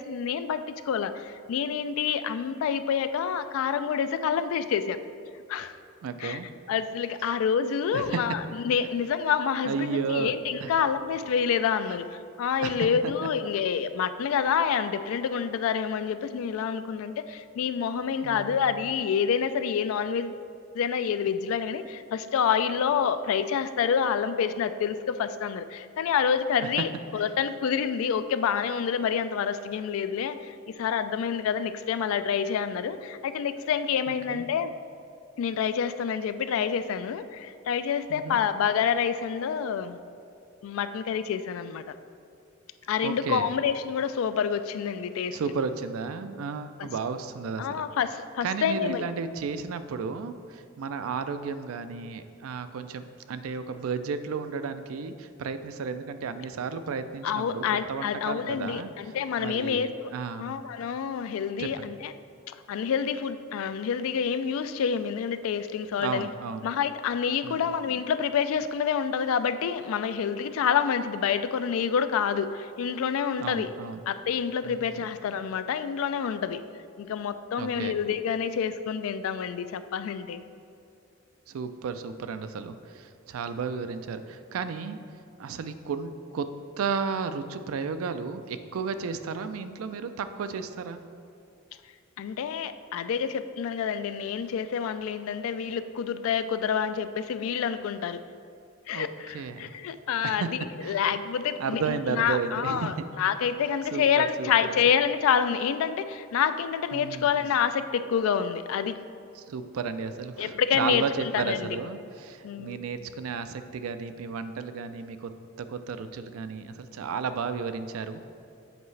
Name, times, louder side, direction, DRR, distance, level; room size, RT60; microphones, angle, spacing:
voice 1, 0.0-5.0 5.5-5.7 6.2-6.4 6.7-20.4 20.7-30.4 30.8-34.7 35.4-40.0 40.6-41.8 42.9-45.4 46.8-46.9 47.6-48.1 48.3-49.1 57.2-59.9 60.4-62.1 62.5-66.3 66.6-73.7 74.1-76.6 77.0-80.4 92.2-98.2 98.9-109.0 110.4-111.7 112.4-112.8, left 7 dB, 75° left, 12 dB, 0.3 m, -28 dB
voice 2, 6.0-6.5 7.9-8.2 9.6-10.7 12.6-13.1 18.2-18.6 26.6-26.7 27.1-27.2 34.1-34.4 38.1-38.4 43.0-43.5 45.3-47.8 48.4-60.6 61.6-61.9 66.0-66.7 67.4-67.7 73.4-74.0 74.6-75.1 77.6-78.0 81.5-85.0 85.4-86.5 86.8-91.0 98.9-99.7 100.2-100.5 100.8-101.0 101.6-103.0 103.9-104.8 106.9-107.4 109.3-115.3 115.6-118.2, right 5 dB, 85° right, 10 dB, 0.4 m, -33 dB
8.0 x 4.6 x 3.2 m, 2.6 s
head